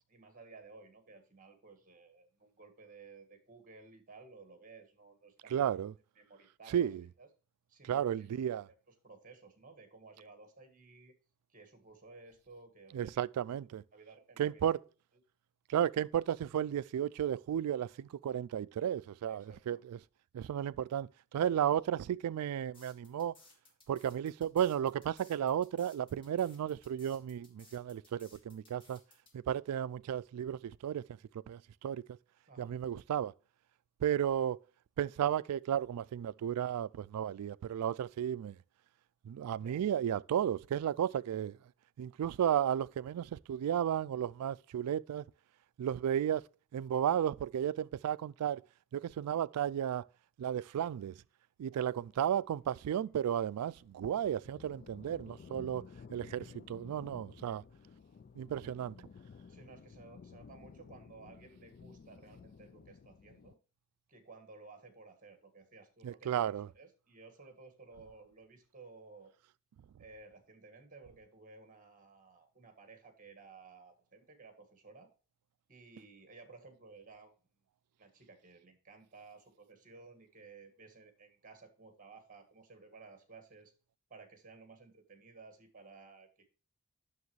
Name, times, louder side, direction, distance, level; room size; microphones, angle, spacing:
voice 1, 0.1-5.8 6.2-6.9 7.2-7.3 7.7-8.3 9.0-11.1 11.5-13.2 13.9-14.7 19.3-19.8 32.5-32.7 39.6-39.8 51.7-51.9 59.5-63.6 64.1-69.3 70.0-75.1 75.7-77.3 78.0-83.7 84.1-86.5, right 4 dB, 40° right, 1.6 m, -56 dB
voice 2, 5.5-5.9 6.7-7.0 7.8-8.7 12.9-13.8 14.4-14.8 15.7-20.0 20.3-23.3 23.9-29.0 29.3-31.1 31.3-32.0 32.6-33.3 34.0-34.6 35.0-38.6 39.2-41.6 42.0-45.3 45.8-46.4 46.7-48.6 48.9-50.1 50.4-51.1 51.6-55.8 56.1-57.6 58.4-59.0 66.0-66.7, right 9 dB, 85° right, 0.3 m, -33 dB
sound 1, 22.7-29.3, left 2 dB, 25° left, 2.0 m, -61 dB
sound 2, 52.0-63.5, left 5 dB, 40° left, 0.3 m, -55 dB
9.4 x 7.0 x 3.1 m
head